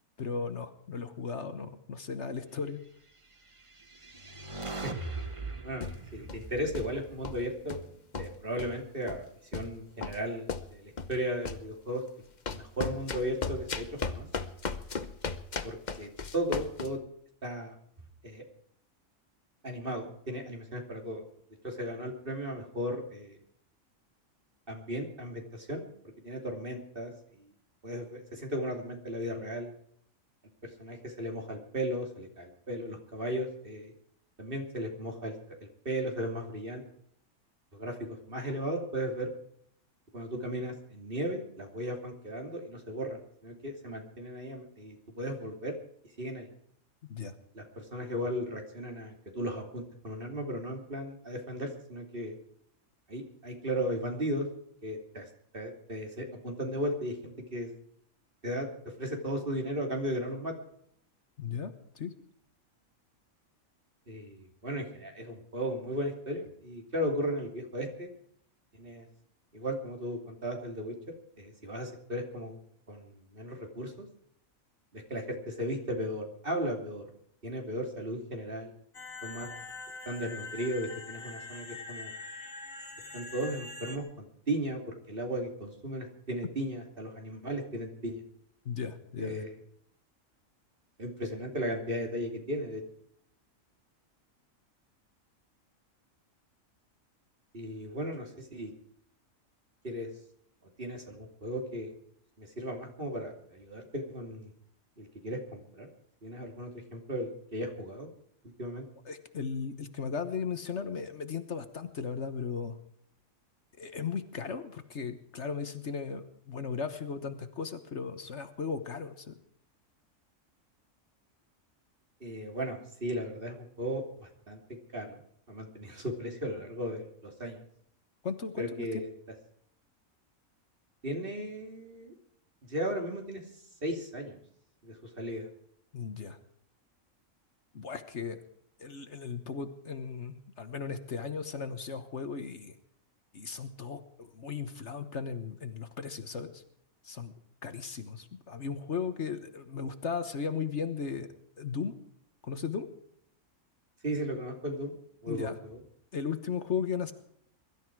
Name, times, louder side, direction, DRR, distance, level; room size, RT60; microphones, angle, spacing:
voice 1, 0.2-2.8 47.1-47.3 61.4-62.1 88.6-89.4 109.0-112.8 113.8-119.3 128.2-129.0 135.9-136.4 137.7-138.4 138.8-142.8 143.3-146.6 147.0-147.3 147.6-151.3 151.6-151.9 152.4-152.9 155.3-155.6 156.1-157.1, left 6 dB, 55° left, 9 dB, 1.5 m, -36 dB
sound 1, 3.5-7.8, right 3 dB, 25° right, 1.1 m, -41 dB
voice 2, 5.6-7.8 8.1-12.0 12.5-14.3 15.6-17.0 17.4-17.7 18.2-18.4 19.6-21.2 21.6-23.4 24.7-25.9 26.2-27.5 27.8-29.7 30.6-33.9 34.4-35.3 35.8-36.8 37.7-39.3 40.1-45.7 46.2-46.5 47.5-52.4 53.1-54.5 54.8-55.3 55.5-57.7 58.4-58.7 59.0-60.5 64.1-68.1 68.8-69.1 69.5-70.9 71.4-72.6 72.9-74.1 74.9-77.0 77.4-78.7 79.2-79.5 80.1-82.1 83.1-88.2 89.2-89.5 91.0-92.8 97.5-98.7 99.8-100.1 100.8-101.9 102.4-104.5 105.0-105.9 106.2-108.1 108.6-108.8 122.2-124.6 124.9-125.2 125.5-127.6 128.6-129.1 131.0-132.1 132.7-133.4 133.8-134.4 134.8-135.5 154.0-155.8, equal, 40° right, 2 dB, 3.1 m, -36 dB
sound 2, 5.8-6.5 6.7-7.0 7.2-7.9 8.1-8.8 9.1-9.2 9.5-11.2 11.5-11.7 12.5-17.0, left 4 dB, 35° left, 1.0 m, -36 dB
sound 3, 78.9-84.0, left 3 dB, 90° left, 2.9 m, -43 dB
23.0 x 12.5 x 4.7 m, 0.67 s
omnidirectional pair, 1.4 m